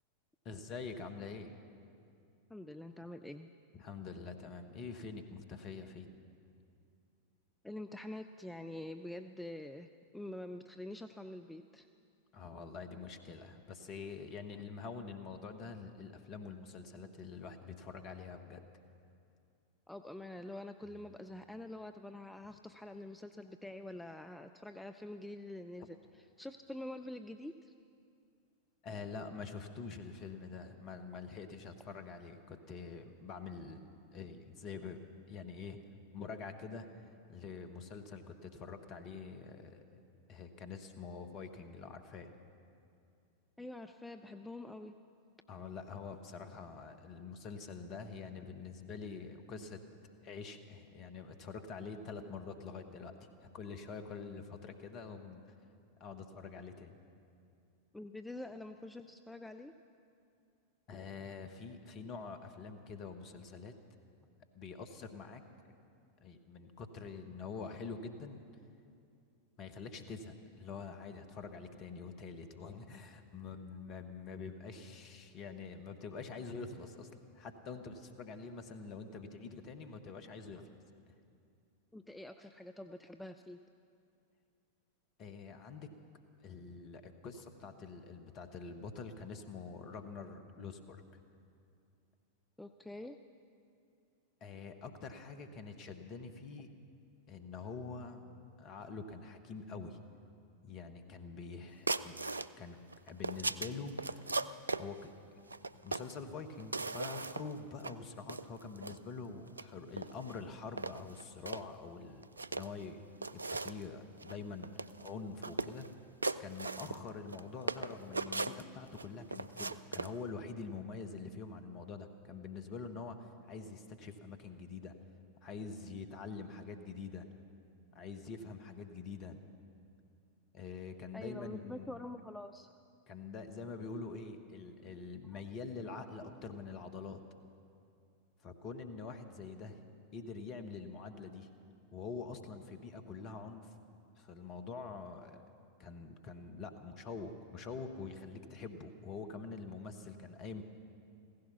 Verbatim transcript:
ازيك عاملة ايه؟ الحمد لله، انت عامل ايه؟ الحمد لله تمام. ايه فينك مختفية فين؟ الامتحانات يعني بجد ما بتخلينيش اطلع من البيت. اه والله دي مشكلة، بس ايه يعني اللي مهون الموضوع ده ال- الافلام والمسلسلات اللي الواحد بيتفرج عليها بجد. او بامانه لو انا كل ما ابقى زهقانه، لو طب انا هخطف حلقه من المسلسل بتاعي ولا اتفرج على الفيلم الجديد اللي نزل. شفت فيلم مارفل الجديد؟ آه لا، ما شفتوش الفيلم ده، ما, ما لحقتش اتفرج عليه. كنت بعمل إيه زي ب... يعني ايه مراجعة كده لمسلسل كنت اتفرجت عليه. آه كان اسمه فايكنج، لو عارفاه. ايوه عارفاه، بحبهم قوي. اه لا، هو بصراحة المسلسل ده يعني بالنسبة لي قصة عشق. يعني اتفرجت عليه ثلاث مرات لغاية دلوقتي، كل شوية كل فترة كده أقوم اقعد اتفرج عليه تاني. مش بتزهق لما كل شويه بتتفرج عليه؟ آه في في نوع افلام كده ومسلسلات بيأثر معاك من كتر ان هو حلو جدا، ما يخليكش تزهق، اللي هو عادي هتفرج عليك تاني وتالت و... ما, ما, ما بيبقاش يعني ما بتبقاش عايزه يخلص اصلا، حتى وانت بتتفرج عليه مثلا لو انت بتعيده تاني ما بتبقاش عايزه يخلص. انت ايه اكتر حاجه طب بتحبها فيه؟ آه عندك ال- القصة بتاعت ال... بتاعت البطل كان اسمه راجنر لوسبورg. اوكي. آه اكتر حاجة كانت شدني فيه ان هو عقله كان حكيم قوي. يعني كان بيه كان بالنسبة له هو ك- مسلسل فايكنج، فحروب بقى وصراعات. هو كان بالنسبة له حر... الأمر الحرب أو الصراع أو ال... إن هو ي- يبقى فيه دايما عنف وكده. كان مأخر الموضوع ده رغم إن البيئة بتاعته كلها كانت كده. كان هو الوحيد المميز اللي فيهم عن الموضوع ده. كان بالنسبة له إن هو عايز يستكشف أماكن جديدة، عايز يتعلم حاجات جديدة، عايز يفهم حاجات جديدة. آه، كان ايوه، دايما مش ماشي وراهم وخلاص. كان ده زي ما بيقولوا ايه ال- الميال للعقل اكتر من العضلات. فكون ان واحد زي ده قدر يعمل المعادلة دي وهو اصلا في بيئة كلها عنف، فالموضوع كان كان لا مشوق مشوق ويخليك تحبه. وهو كمان الممثل كان قايم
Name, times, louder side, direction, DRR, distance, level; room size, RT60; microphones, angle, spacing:
voice 1, 0.4-1.6 3.7-6.2 12.3-18.6 21.0-21.1 25.8-25.9 28.8-33.8 34.1-35.0 35.3-35.8 36.1-36.9 37.3-39.8 40.3-42.3 45.5-49.8 50.2-55.4 56.0-56.9 60.9-63.7 64.5-65.4 66.2-68.4 69.6-77.1 77.3-80.7 85.2-85.9 86.4-91.2 94.4-96.7 97.3-98.2 98.6-100.0 100.6-102.2 102.6-102.8 103.1-104.4 104.7-105.1 105.6-112.3 112.5-113.1 113.3-115.9 116.4-124.9 125.4-127.2 127.9-129.4 130.5-132.0 133.1-137.2 138.4-139.8 140.1-141.5 141.9-143.7 144.2-145.4 145.8-150.6, left 4 dB, 35° left, 8 dB, 1.2 m, -46 dB
voice 2, 2.5-3.5 7.6-11.9 19.9-26.0 26.4-27.7 43.6-45.0 57.9-59.7 81.9-83.6 92.6-93.2 131.1-132.7 135.3-135.4, left 1 dB, 5° left, 7 dB, 0.4 m, -46 dB
sound 1, 101.9-102.5 102.9-104.9 105.5-106.2 106.6-107.5 107.8-107.9 108.3-109.0 109.5-109.6 110.0-110.3 110.8-111.6 112.2-112.8 113.2-113.8 114.2-114.3 114.6-115.1 115.4-115.9 116.2-117.4 117.7-119.0 119.3-120.1, right 3 dB, 80° right, 0.3 m, -38 dB
16.0 x 15.5 x 5.8 m, 2.5 s
figure-of-eight pair, 90°, 0 cm